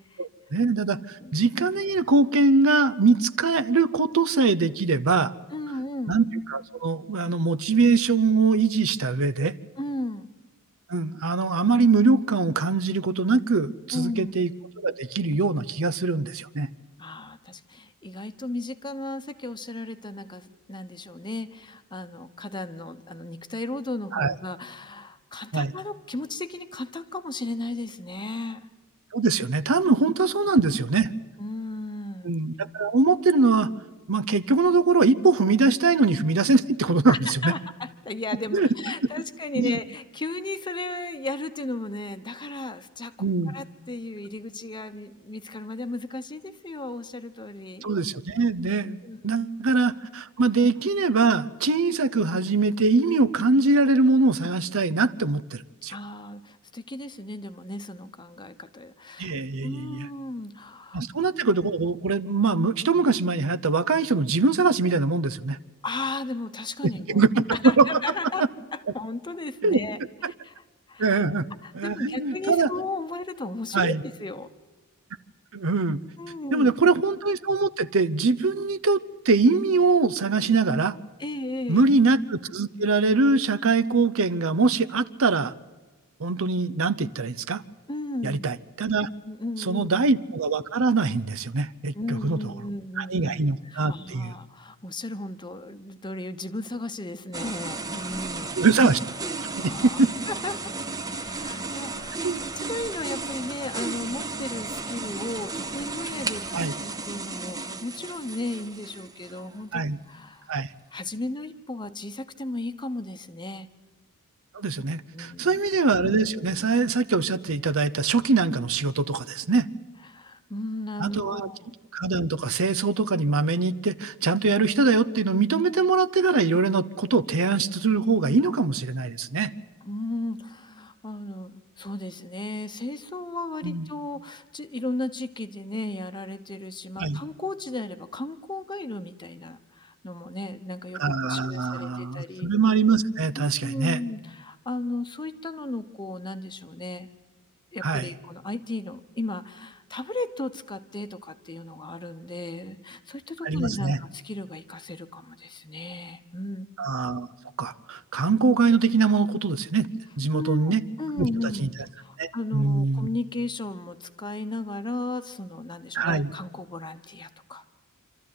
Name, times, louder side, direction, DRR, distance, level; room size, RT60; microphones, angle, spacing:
voice 1, 0.2-5.3 6.1-9.5 10.9-14.5 14.8-16.7 24.1-24.3 25.5-25.7 29.1-31.1 32.2-33.7 34.1-37.5 38.5-38.7 39.6-39.8 43.2-43.5 47.8-49.0 49.2-56.0 59.2-60.1 60.9-65.6 67.1-67.9 69.6-69.8 70.2-70.3 71.0-71.5 71.7-72.7 73.7-74.0 75.5-76.0 76.5-81.0 81.7-85.5 86.2-87.6 88.2-89.1 89.6-92.4 93.0-94.3 98.6-99.0 99.6-100.1 102.2-102.4 106.5-106.7 109.7-110.0 110.5-110.7 114.5-119.7 121.0-121.5 121.9-129.5 133.6-133.9 137.0-137.2 141.0-144.0 147.8-148.1 153.4-154.0 156.8-157.3 157.6-159.9 160.2-160.8 161.2-161.3 161.6-161.7 162.2-163.1 165.9-166.3, right 4 dB, 65° right, 14 dB, 0.7 m, -23 dB
voice 2, 5.5-6.2 9.8-10.3 13.9-14.3 17.0-28.7 31.4-32.3 37.1-48.0 49.0-49.3 55.9-59.4 59.6-61.0 65.8-68.5 68.7-70.0 70.4-70.6 70.9-71.2 71.6-74.5 76.2-76.7 81.2-81.8 87.9-88.5 89.2-89.9 91.9-93.3 93.6-98.6 99.5-100.7 101.1-110.5 110.9-113.7 114.9-115.6 120.1-121.7 129.8-142.5 143.4-147.1 147.7-156.7 160.3-167.6, left 2 dB, 20° left, 10 dB, 1.0 m, -35 dB
sound 1, 97.3-109.6, right 3 dB, 15° right, 0.9 m, -34 dB
26.5 x 13.5 x 9.5 m, 1.3 s
head